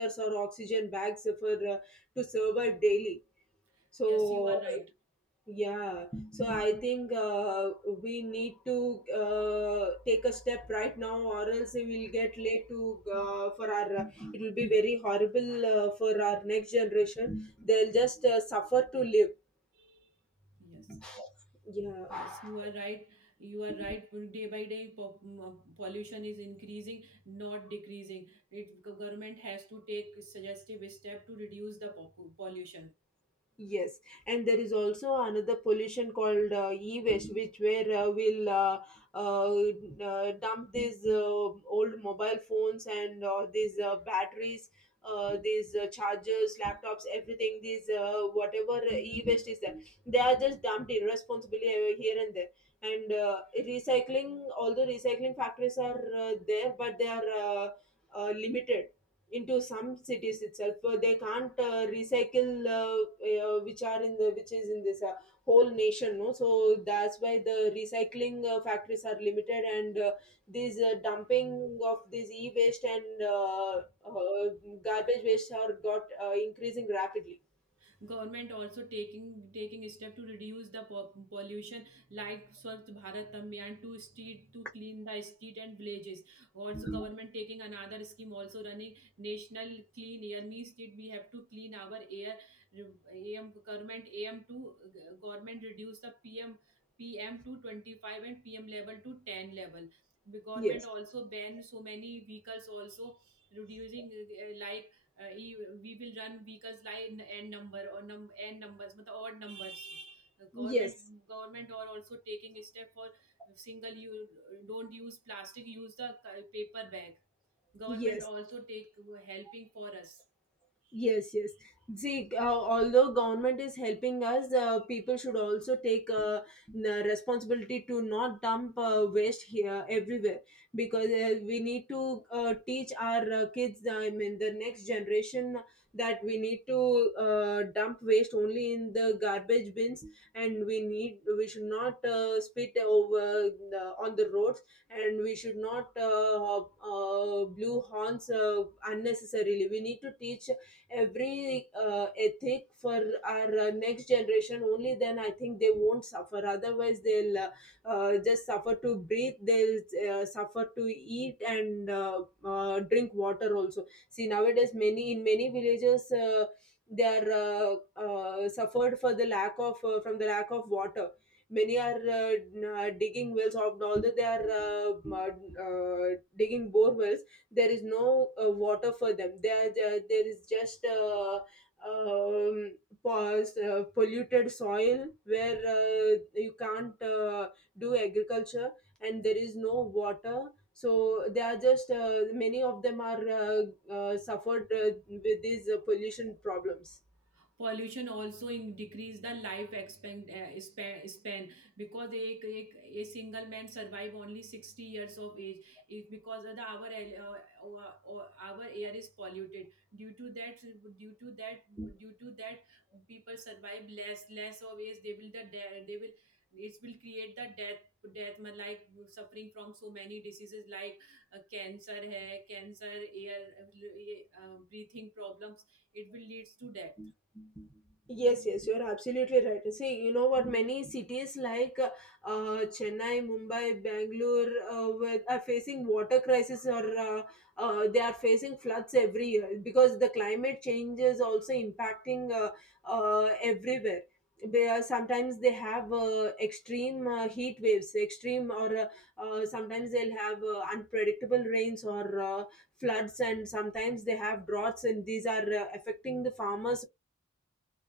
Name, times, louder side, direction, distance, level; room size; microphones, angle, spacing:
voice 1, 0.0-3.2 4.0-4.8 5.5-19.3 20.7-21.3 21.7-22.5 33.6-44.6 45.0-52.5 52.8-57.8 58.1-58.9 59.3-65.2 65.5-77.4 86.7-87.1 100.6-100.8 110.5-110.9 117.9-118.2 120.9-121.5 121.9-130.4 130.7-135.7 135.9-144.6 144.9-166.5 166.9-171.1 171.5-177.2 177.5-181.4 181.8-182.8 183.0-188.7 189.0-190.5 190.8-196.9 211.8-211.9 227.0-227.1 227.4-227.7 228.1-244.0 244.4-256.9, right 1 dB, 5° left, 0.5 m, -31 dB
voice 2, 4.0-4.8 19.7-20.1 20.6-21.0 22.1-32.9 73.7-73.8 77.8-96.6 97.0-117.2 117.7-120.2 197.3-227.0, right 2 dB, 80° right, 0.9 m, -43 dB
2.3 x 2.3 x 2.3 m
head